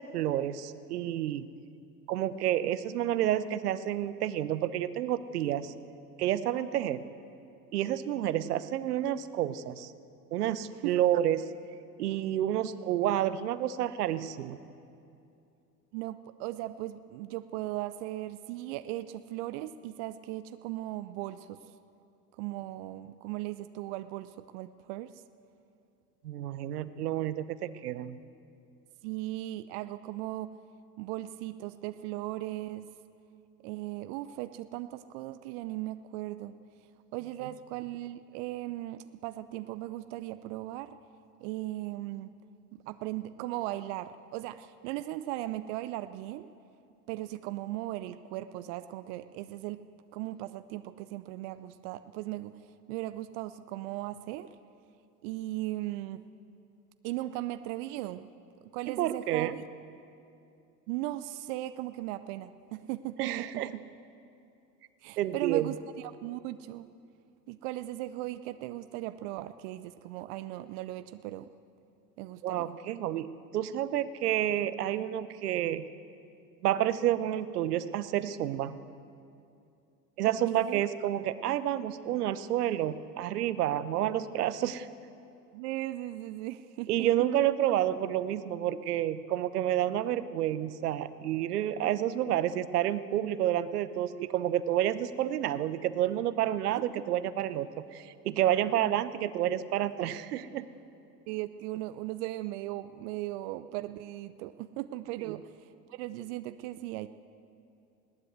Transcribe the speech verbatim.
flores y como que esas manualidades que se hacen tejiendo, porque yo tengo tías que ya saben tejer y esas mujeres hacen unas cosas, unas flores y unos cuadros, una cosa rarísima. No, pu- o sea, pues yo puedo hacer, sí, he hecho flores y sabes que he hecho como bolsos, como, como le dices tú al bolso, como el purse. Me imagino lo bonito que te quedan. Sí, hago como bolsitos de flores. Eh, uf, he hecho tantas cosas que ya ni me acuerdo. Oye, ¿sabes cuál em, pasatiempo me gustaría probar? Em, aprender cómo bailar. O sea, no necesariamente bailar bien, pero sí como mover el cuerpo, ¿sabes? Como que ese es el, como un pasatiempo que siempre me ha gustado, pues me, gu- me hubiera gustado cómo hacer. Y, mm, y nunca me he atrevido. ¿Cuál ¿Y es por ese hobby? qué? No sé, como que me da pena. Te Pero me entiendo. gustaría mucho. ¿Y cuál es ese hobby que te gustaría probar? Que dices como, ay, no, no lo he hecho, pero me gustaría. Wow, qué hobby. Tú sabes que hay uno que va parecido con el tuyo, es hacer zumba. Esa Ok. zumba que es como que, ay, vamos, uno al suelo, arriba, muevan los brazos. Sí, sí, sí, Y yo nunca lo he sí. probado por lo mismo, porque como que me da una vergüenza ir a esos lugares y estar en público delante de todos y como que tú vayas descoordinado, de que todo el mundo para un lado y que tú vayas para el otro, y que vayan para adelante y que tú vayas para atrás. Sí, es que uno, uno se ve medio, medio perdidito. Pero, Sí. pero yo siento que sí hay.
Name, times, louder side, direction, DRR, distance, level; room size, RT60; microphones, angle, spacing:
voice 1, 0.0-1.5 2.1-5.7 6.2-7.0 7.7-9.9 10.3-11.5 12.0-14.6 26.2-28.2 58.9-59.6 63.2-63.7 65.2-65.7 72.4-75.9 76.6-78.8 80.2-84.9 86.9-100.7 105.3-105.4, right 12 dB, 65° right, 14 dB, 1.0 m, -29 dB
voice 2, 15.9-21.7 22.4-25.2 29.0-30.5 31.0-32.9 33.6-36.5 37.1-41.0 41.4-42.3 42.7-46.5 47.1-49.8 50.1-52.6 52.9-54.6 55.2-56.2 57.0-58.3 58.6-59.5 60.9-63.8 65.0-66.9 67.5-71.5 72.2-72.7 80.2-80.8 85.5-87.1 98.6-98.8 101.3-107.1, right 16 dB, 45° right, 12 dB, 0.7 m, -38 dB
20.5 x 18.0 x 8.0 m, 2.6 s
figure-of-eight pair, 80°, 50 cm